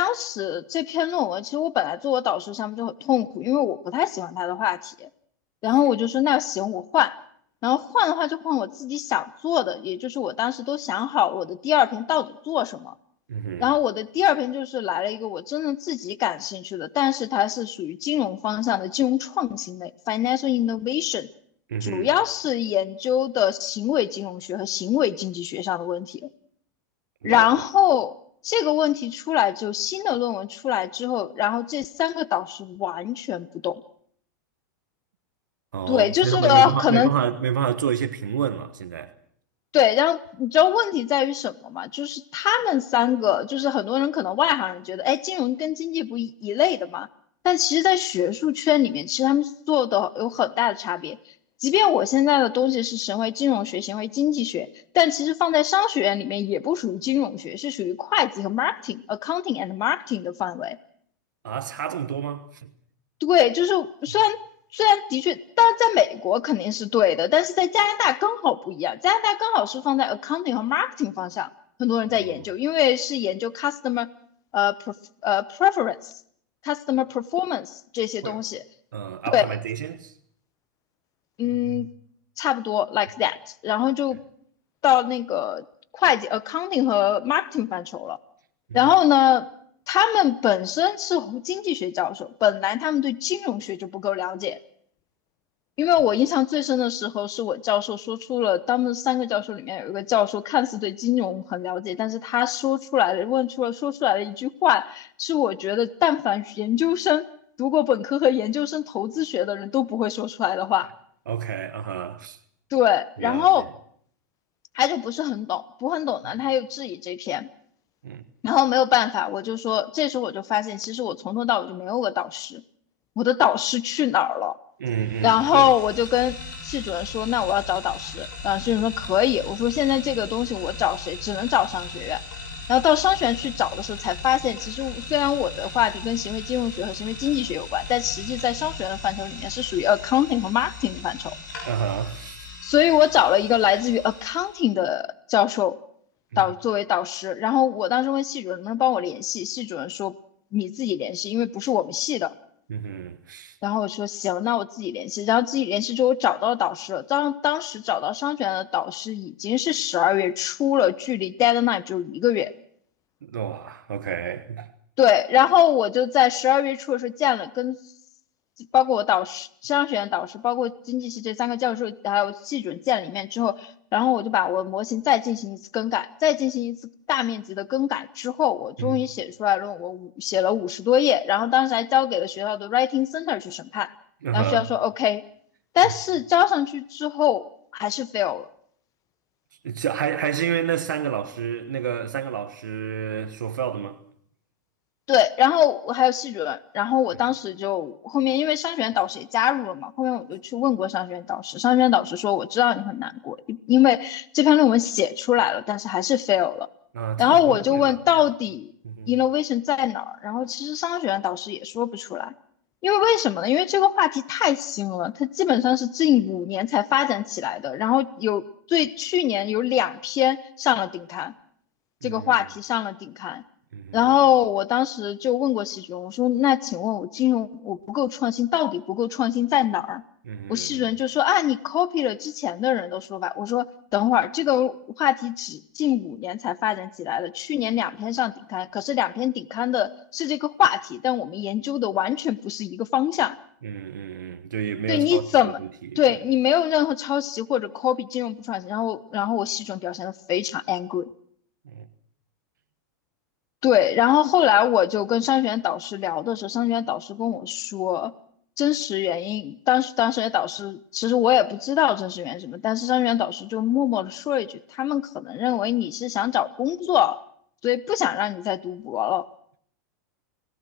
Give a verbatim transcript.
当时这篇论文，其实我本来做我导师项目就很痛苦，因为我不太喜欢他的话题，然后我就说那行我换，然后换的话就换我自己想做的，也就是我当时都想好我的第二篇到底做什么。然后我的第二篇就是来了一个我真的自己感兴趣的，但是它是属于金融方向的金融创新类 financial innovation， 主要是研究的行为金融学和行为经济学上的问题。然后这个问题出来之后，新的论文出来之后，然后这三个导师完全不动。哦、对，就是可能没办法没办法做一些评论了现在。对，然后你知道问题在于什么吗？就是他们三个，就是很多人可能外行人觉得，哎，金融跟经济不一类的嘛，但其实在学术圈里面，其实他们做的有很大的差别。即便我现在的东西是成为金融学、行为经济学，但其实放在商学院里面也不属于金融学，是属于会计和 marketing、accounting and marketing 的范围。啊，差这么多吗？对，就是虽然。虽然的确，当然在美国肯定是对的，但是在加拿大刚好不一样。加拿大刚好是放在 accounting 和 marketing 方向，很多人在研究，因为是研究 customer 呃 pref 呃 preference、customer performance 这些东西。嗯 ，optimizations。嗯，差不多 like that， 然后就到那个会计 accounting 和 marketing 范畴了。然后呢？他们本身是经济学教授，本来他们对金融学就不够了解。因为我印象最深的时候，是我教授说出了，他们三个教授里面有一个教授看似对金融很了解，但是他说出来的问出了说出来的一句话，是我觉得但凡研究生读过本科和研究生投资学的人都不会说出来的话。OK， 啊哈。对，然后他就不是很懂，不很懂呢，他又质疑这篇。然后没有办法，我就说，这时候我就发现，其实我从头到尾就没有个导师，我的导师去哪儿了？嗯，然后我就跟系主任说，那我要找导师。然后系主任说可以。我说现在这个东西我找谁？只能找商学院。然后到商学院去找的时候，才发现其实虽然我的话题跟行为金融学和行为经济学有关，但实际在商学院的范畴里面是属于 accounting 和 marketing 的范畴。Uh-huh. 所以我找了一个来自于 accounting 的教授。导作为导师，然后我当时问系主任能不能帮我联系，系主任说你自己联系，因为不是我们系的。嗯哼。然后我说行，那我自己联系，然后自己联系之后我找到了导师了。当当时找到商学院的导师已经是十二月初了，距离 deadline 只有一个月。哇 ，OK。对，然后我就在十二月初的时候见了跟包括我导师、商学院导师，包括经济系这三个教授还有系主任见了一面之后。然后我就把我的模型再进行一次更改，再进行一次大面积的更改之后，我终于写出来论文，写了五十多页，然后当时还交给了学校的 Writing Center 去审判，然后学校说 OK， 但是交上去之后还是 fail 了。还还是因为那三个老师，那个三个老师说 fail 的吗？对，然后我还有系主任，然后我当时就后面因为商学院导师也加入了嘛，后面我就去问过商学院导师，商学院导师说我知道你很难过，因为这篇论文写出来了，但是还是 fail 了。啊、然后我就问到底 innovation 在哪儿，然后其实商学院导师也说不出来，因为为什么呢？因为这个话题太新了，它基本上是近五年才发展起来的，然后有最去年有两篇上了顶刊，这个话题上了顶刊。然后我当时就问过系主任，我说那请问我金融我不够创新，到底不够创新在哪儿？我系主任就说啊，你 copy 了之前的人的说法。我说等会儿，这个话题只近五年才发展起来的，去年两篇上顶刊，可是两篇顶刊的是这个话题，但我们研究的完全不是一个方向。嗯嗯嗯，对，也没有对你怎么对你没有任何抄袭或者 copy 金融不创新，然后然后我系主任表现得非常 angry。对，然后后来我就跟商学院导师聊的时候，商学院导师跟我说真实原因，当时当时导师其实我也不知道真实原因什么，但是商学院导师就默默的说了一句，他们可能认为你是想找工作，所以不想让你再读博了。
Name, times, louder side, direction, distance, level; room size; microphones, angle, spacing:
voice 1, 0.0-5.1 5.6-7.1 7.6-12.9 13.6-21.3 21.8-26.2 27.2-28.1 28.4-33.8 35.9-37.1 39.7-47.1 47.4-51.2 51.6-54.7 54.9-60.8 63.2-64.4 64.7-71.5 71.8-74.1 74.5-74.9 75.2-76.0 76.6-78.6 79.3-79.5 81.4-81.9 82.4-83.4 83.6-84.2 84.8-85.6 85.9-88.2 88.7-89.5 89.9-94.6 95.8-107.3 107.6-110.9 112.7-113.7 114.7-117.5 118.4-122.6 123.2-124.6 125.2-126.4 126.6-132.2 132.7-141.3 142.6-145.8 146.4-150.1 150.5-152.3 153.6-162.5 165.0-167.8 168.7-176.8 177.1-183.9 184.3-185.2 185.7-187.4 187.7-188.5 195.1-206.7 207.2-208.7 209.1-212.3 212.8-221.3 222.0-223.4 223.9-230.0 230.5-243.4 244.9-245.6 246.0-251.1 253.6-258.1 258.6-267.2 267.6-269.3, left 12 dB, 35° left, 1.0 m, -23 dB
voice 2, 13.3-13.7 21.7-22.1 27.2-27.6 35.7-39.1 61.4-62.7 72.2-72.3 78.2-78.4 78.9-80.1 81.4-81.9 88.7-88.8 111.3-112.4 113.2-113.5 116.2-116.3 118.0-118.2 124.8-125.7 141.6-142.5 146.3-146.4 152.7-153.6 163.2-164.7 178.8-179.0 184.2-184.6 185.8-185.9 189.6-194.0 206.9-207.9 208.8-209.2 222.0-222.3 223.7-224.1 230.3-230.9 243.6-246.0 251.6-251.9, right 8 dB, 90° right, 1.4 m, -29 dB
sound 1, 125.0-144.7, left 3 dB, 80° left, 6.9 m, -38 dB
30.0 x 18.0 x 6.3 m
hypercardioid pair, 115°, 10 cm